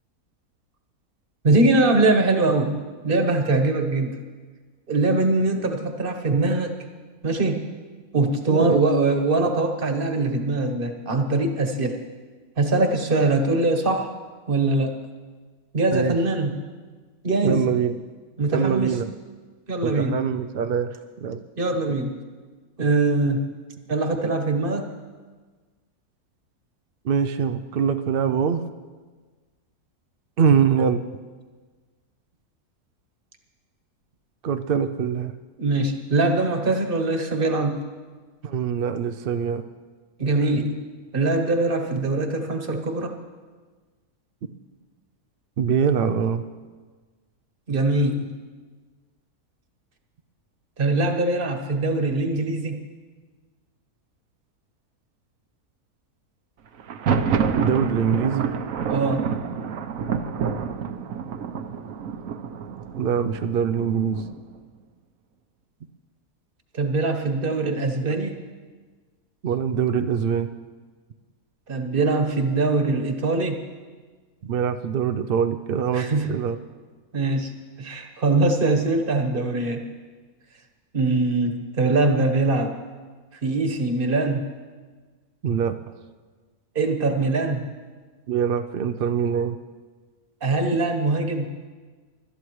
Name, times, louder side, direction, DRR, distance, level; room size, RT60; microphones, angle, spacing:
voice 1, 1.4-4.2 4.9-6.7 7.2-7.7 8.1-12.0 12.6-14.1 14.5-14.9 15.7-16.7 17.2-17.7 18.4-19.0 19.7-20.2 21.6-22.2 22.8-23.5 23.9-24.9 35.6-37.9 40.2-40.9 41.1-43.1 47.7-48.2 50.8-52.9 58.9-59.2 66.7-68.4 71.7-73.7 75.9-76.4 77.1-77.5 77.8-79.8 80.9-82.7 83.4-84.5 86.7-87.7 90.4-91.5, right 2 dB, 35° right, 5 dB, 1.3 m, -22 dB
voice 2, 8.5-8.8 15.9-16.1 17.4-18.0 18.5-19.1 19.8-20.9 21.2-21.4 27.0-28.6 30.4-31.0 34.4-35.3 38.4-39.6 45.6-46.4 57.5-58.5 63.0-64.2 69.4-70.5 74.4-76.6 85.4-85.8 88.3-89.6, right 7 dB, 80° right, 8 dB, 0.5 m, -23 dB
Thunder, 56.8-64.6, right 6 dB, 65° right, 1.1 m, -28 dB
25.0 x 12.5 x 3.2 m, 1.4 s
omnidirectional pair, 1.6 m